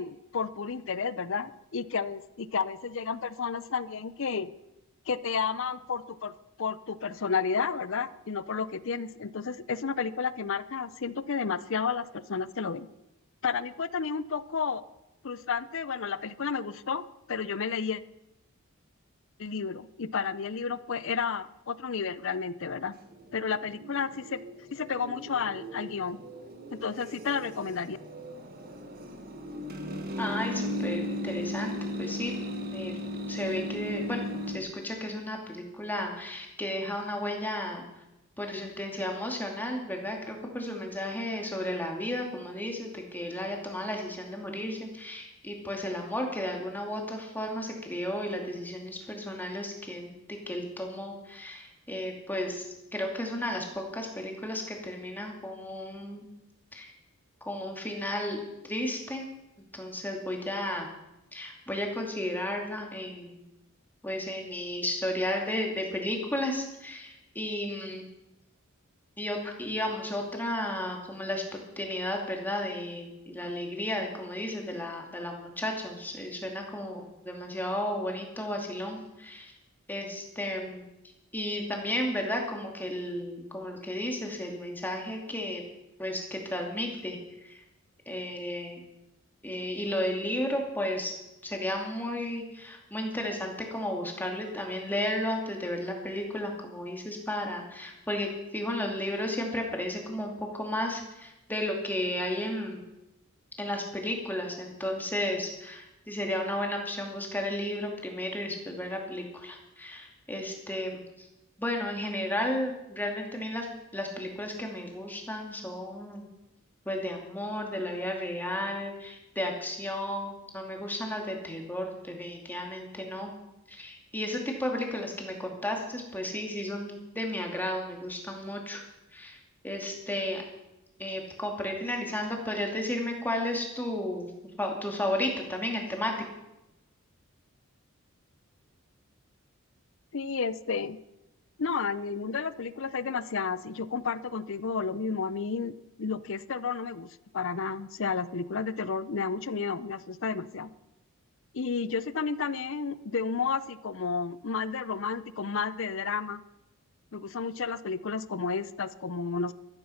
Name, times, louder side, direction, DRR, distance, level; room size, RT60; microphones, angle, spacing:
voice 1, 0.0-4.5 5.1-12.9 13.4-14.8 15.2-18.0 19.4-22.9 23.3-24.4 24.7-26.2 26.7-28.0 140.1-141.0 141.6-145.7 146.0-147.1 147.3-150.7 151.5-156.4 157.1-159.5, left 5 dB, 60° left, 17 dB, 0.6 m, -31 dB
sound 1, 22.9-34.6, left 1 dB, 45° right, 1.8 m, -37 dB
voice 2, 30.2-32.3 32.7-33.0 33.3-37.8 38.4-56.3 56.7-56.9 57.4-58.4 58.7-59.3 59.7-60.9 61.3-63.4 64.0-68.1 69.2-79.5 79.9-80.9 81.3-85.6 86.0-87.2 87.4-87.6 88.1-88.8 89.4-91.1 91.4-102.8 103.6-111.3 111.6-113.7 113.9-116.3 116.9-123.3 123.7-128.8 129.1-129.4 129.6-130.4 131.0-134.3 134.6-136.1, left 1 dB, 10° left, 1 dB, 2.5 m, -33 dB
14.5 x 14.0 x 5.8 m, 0.93 s
head